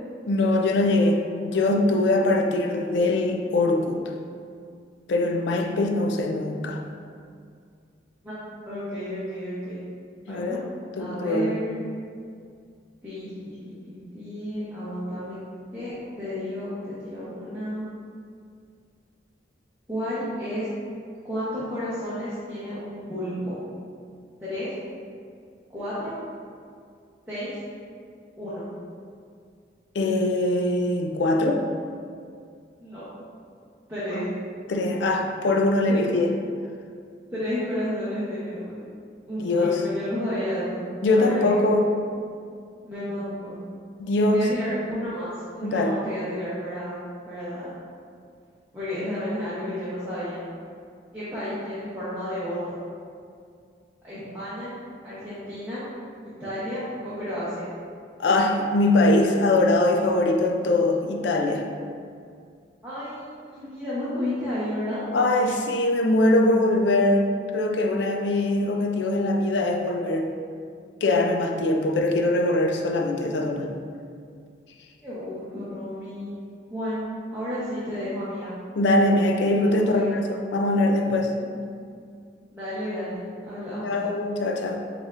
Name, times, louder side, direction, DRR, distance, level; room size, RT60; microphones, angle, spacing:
voice 1, 0.3-4.0 5.1-6.8 10.3-10.6 11.0-11.6 29.9-31.7 34.1-34.2 34.7-36.3 39.4-39.8 41.0-41.9 44.0-44.5 45.6-46.0 58.2-61.6 65.1-67.3 67.5-70.3 71.0-73.7 78.8-80.0 80.5-81.3 83.8-84.8, left 2 dB, 80° left, 3 dB, 0.4 m, -22 dB
voice 2, 8.6-9.9 10.3-10.6 11.0-11.8 13.0-15.4 15.7-17.9 19.9-20.7 21.2-23.6 24.4-24.7 25.7-26.1 27.3-27.6 28.4-28.7 32.8-33.0 33.9-34.2 35.9-36.0 37.3-38.9 39.3-41.7 42.8-43.5 44.3-47.0 47.3-47.7 48.7-50.5 51.1-52.8 54.0-54.7 55.0-55.9 56.4-57.7 62.8-65.0 75.0-76.4 76.7-77.1 77.3-78.5 79.6-80.3 81.4-81.6 82.5-84.0, equal, 10° right, -13 dB, 0.9 m, -32 dB
5.1 x 3.4 x 2.5 m, 2.2 s
head